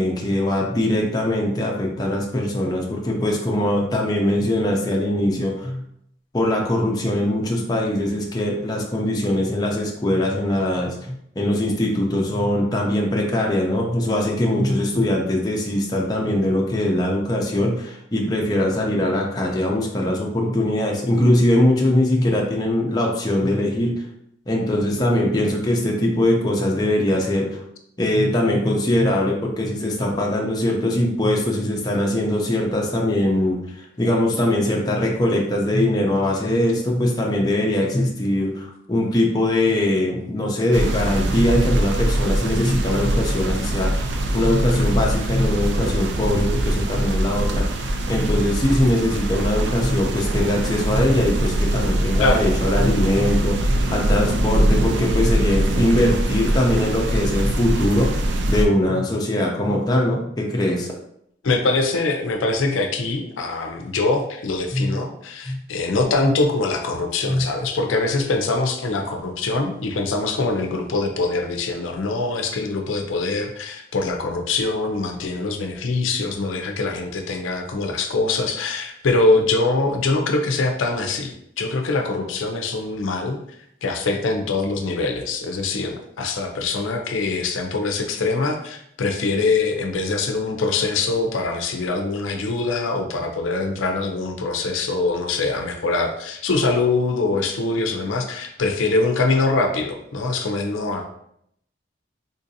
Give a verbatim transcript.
que va directamente afecta a las personas, porque pues como también mencionaste al inicio, por la corrupción en muchos países es que las condiciones en las escuelas, en las, en los institutos son también precarias, ¿no? Eso hace que muchos estudiantes desistan también de lo que es la educación y prefieran salir a la calle a buscar las oportunidades. Inclusive muchos ni siquiera tienen la opción de elegir. Entonces también pienso que este tipo de cosas debería ser eh, también considerable, porque si se están pagando ciertos impuestos, si se están haciendo ciertas también, digamos, también ciertas recolectas de dinero a base de esto, pues también debería existir un tipo de, no sé, de garantía de que una persona se necesita una educación, así sea una educación básica y no una educación pobre, porque eso también es la otra. Entonces, sí, si necesita una educación, pues tenga acceso a ella y pues que también tenga derecho al alimento, al transporte, porque pues sería invertir también en lo que es el futuro de una sociedad como tal, ¿no? ¿Qué crees? Me parece, me parece que aquí um, yo lo defino eh, no tanto como la corrupción, ¿sabes? Porque a veces pensamos en la corrupción y pensamos como en el grupo de poder, diciendo, no, es que el grupo de poder por la corrupción mantiene los beneficios, no deja que la gente tenga como las cosas, pero yo, yo no creo que sea tan así. Yo creo que la corrupción es un mal que afecta en todos los niveles, es decir, hasta la persona que está en pobreza extrema prefiere, en vez de hacer un proceso para recibir alguna ayuda o para poder entrar en algún proceso, no sé, a mejorar su salud o estudios o demás, prefiere un camino rápido, ¿no? Es como, no,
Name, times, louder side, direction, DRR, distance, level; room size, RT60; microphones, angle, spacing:
voice 1, 0.0-5.8 6.3-23.9 24.5-27.6 28.0-60.9 64.7-65.0 65.5-65.6 67.3-67.5, left 1 dB, 20° left, -1 dB, 0.4 m, -21 dB
sound 1, 40.7-58.7, right 1 dB, 65° right, 0.3 m, -22 dB
voice 2, 61.4-83.4 83.8-101.1, left 3 dB, 90° left, 4 dB, 0.5 m, -23 dB
3.8 x 2.6 x 2.6 m, 0.73 s
head